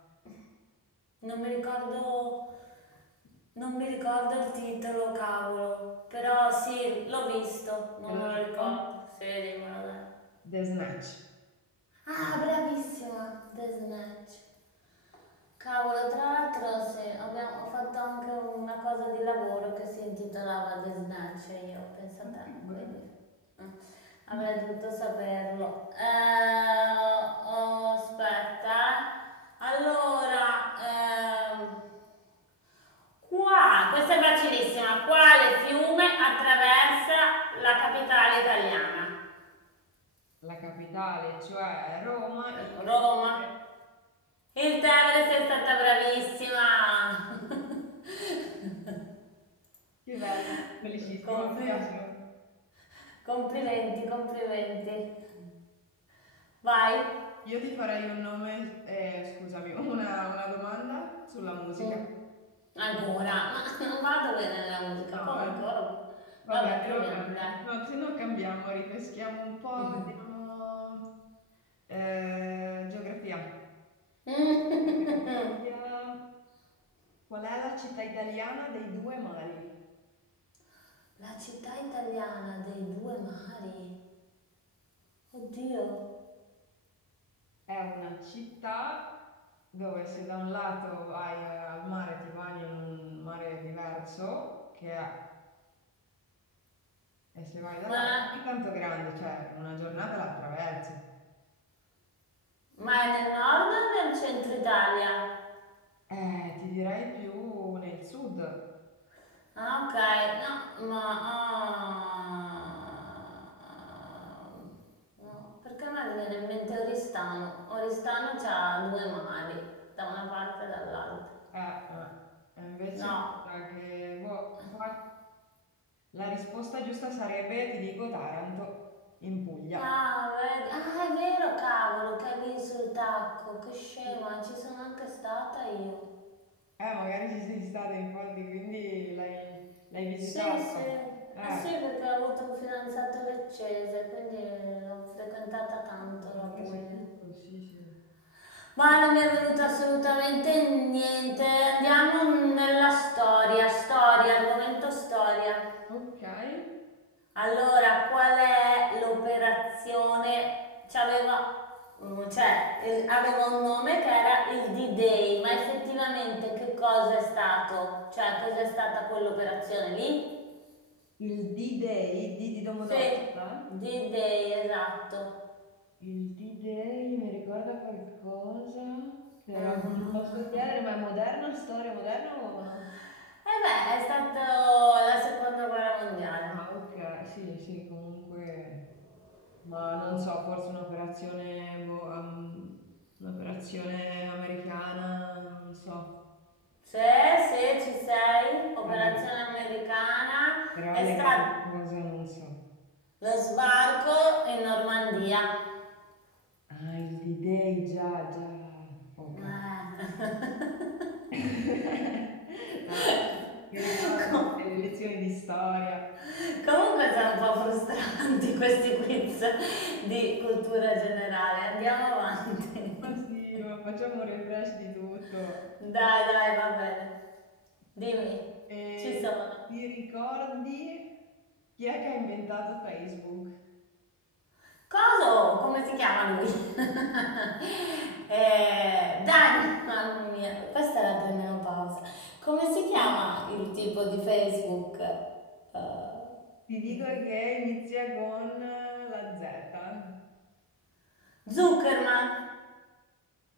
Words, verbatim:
Non mi ricordo, non mi ricordo il titolo, cavolo, però sì, l'ho visto, non me lo ricordo. Sì, dimmelo dai. The Snatch. Ah, bravissima, The Snatch. Cavolo, tra l'altro sì, abbiamo fatto anche una cosa di lavoro che si intitolava The Snatch, io penso a te, quindi avrei dovuto saperlo. Eh, oh, aspetta, allora, ehm, qua, questa è facilissima, quale fiume attraversa la capitale italiana? La capitale, cioè Roma. Roma. Il Tevere, sei stata bravissima. Che bello, felicissima. Complimenti. complimenti, complimenti. Vai. Io ti farei un nome, eh, scusami, una, una domanda sulla musica. Ancora? Ma non vado bene nella musica, no, come ancora? Vabbè, Vabbè no, se no cambiamo, ripeschiamo un po', mm. vediamo... Eh, geografia. Qual è la città italiana dei due mari? La città italiana dei due mari? Oddio. È una città dove se da un lato vai al mare ti bagni in un mare diverso che è e se vai dall'altro è tanto grande, cioè una giornata la attraversi. Ma è nel nord o nel centro Italia? Eh, ti direi più nel sud. Ah, ok, no, ma... Uh, no, perché a me viene in mente Oristano. Oristano c'ha due mari, da una parte e dall'altra. Eh, eh, invece no. Che, boh, la risposta giusta sarebbe, ti dico, Taranto, in Puglia. Ah, vedi? Ah, è vero, cavolo, che è lì sul tacco, che scema, ci sono anche stata io. Eh, magari ci sei stata, infatti, quindi l'hai visitato. Sì, sì. Eh. eh sì, perché ho avuto un fidanzato leccese, quindi l'ho frequentata tanto la Puglia. Sì, sì. Ma non mi è venuto assolutamente niente. Andiamo nella storia, storia, argomento storia. Ok. Allora, qual è l'operazione? C'aveva... Cioè, aveva un nome che era il D-Day, ma effettivamente che cosa è stato? Cioè, cos'è stata quell'operazione lì? Il D-Day, D di Domodossola? Sì, D-Day, esatto. Il D-Day mi ricorda qualcosa, però non posso chiedere, ma è moderna, storia moderna o no? Eh beh, è stata la seconda guerra mondiale. Ah, ok, sì, sì, comunque... Ma non so, forse un'operazione boh, um, un'operazione americana, non so. Sì, sì, ci sei, operazione americana. Però è stata cosa non so. Lo sbarco in Normandia. Ah, il D-Day, già, già. Okay. Ah. Le lezioni di storia. Comunque sono un po' frustranti questi quiz di cultura generale, andiamo avanti. Ma sì, ma facciamo un refresh di tutto. Dai, dai, va bene. Dimmi, e ci sono. Ti ricordi chi è che ha inventato Facebook? Cosa? Come si chiama lui? eh, Dani, mamma mia, questa è la premenopausa. Come si chiama il tipo di Facebook? Uh, Ti dico che inizia con la Z. Zuckerman.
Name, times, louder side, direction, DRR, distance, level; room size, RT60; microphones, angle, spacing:
voice 1, 1.2-2.3 3.6-5.8 6.1-8.8 9.2-10.0 12.1-14.1 15.6-22.4 22.7-23.0 23.6-23.7 24.3-29.0 29.6-31.7 33.3-39.1 42.5-43.4 44.6-47.6 48.0-49.0 50.3-51.8 52.9-55.1 55.4-55.5 56.6-57.0 61.8-62.0 62.8-65.9 66.5-67.5 69.8-70.0 74.3-75.5 81.2-83.9 85.3-86.0 97.9-98.2 102.8-105.2 109.6-113.4 113.8-114.7 115.2-119.6 120.0-121.2 122.9-123.2 129.8-136.0 140.3-141.1 141.4-147.0 148.4-155.6 157.4-159.6 159.8-160.5 160.9-161.4 162.0-170.2 172.9-173.1 173.7-175.3 179.5-180.3 182.9-183.2 183.5-186.5 196.9-200.6 200.9-201.4 203.2-205.5 209.3-211.1 212.9-213.2 213.8-214.4 216.2-222.9 225.8-227.1 228.0-228.4 229.0-229.5 234.9-245.1 245.7-246.3 246.9-247.0 251.5-252.3, equal, 35° left, -4 dB, 2.4 m, -28 dB
voice 2, 8.1-8.8 10.4-11.2 22.2-23.0 24.3-24.5 40.4-42.8 43.3-43.5 50.1-52.2 53.6-53.7 57.4-62.0 65.1-65.7 66.4-71.1 71.9-73.5 75.1-75.2 75.6-76.2 77.3-79.7 87.7-89.1 89.7-94.5 94.8-95.2 97.3-101.0 106.1-108.6 121.5-122.1 122.6-123.1 123.4-125.0 126.1-128.7 129.2-129.9 134.0-134.2 136.8-139.6 139.9-140.9 141.3-141.7 146.0-148.0 155.9-156.7 171.2-173.1 173.3-173.7 176.0-179.2 179.5-182.9 186.5-188.8 189.6-192.8 193.2-196.1 198.9-199.2 200.8-202.7 206.7-209.5 211.3-213.1 213.7-216.0 223.0-226.0 228.7-229.3 229.7-231.0 231.8-233.6 243.0-243.1 246.7-250.2, left 2 dB, 50° left, -1 dB, 1.1 m, -36 dB
8.1 x 4.2 x 5.0 m, 1.3 s
wide cardioid pair, 105°, 39 cm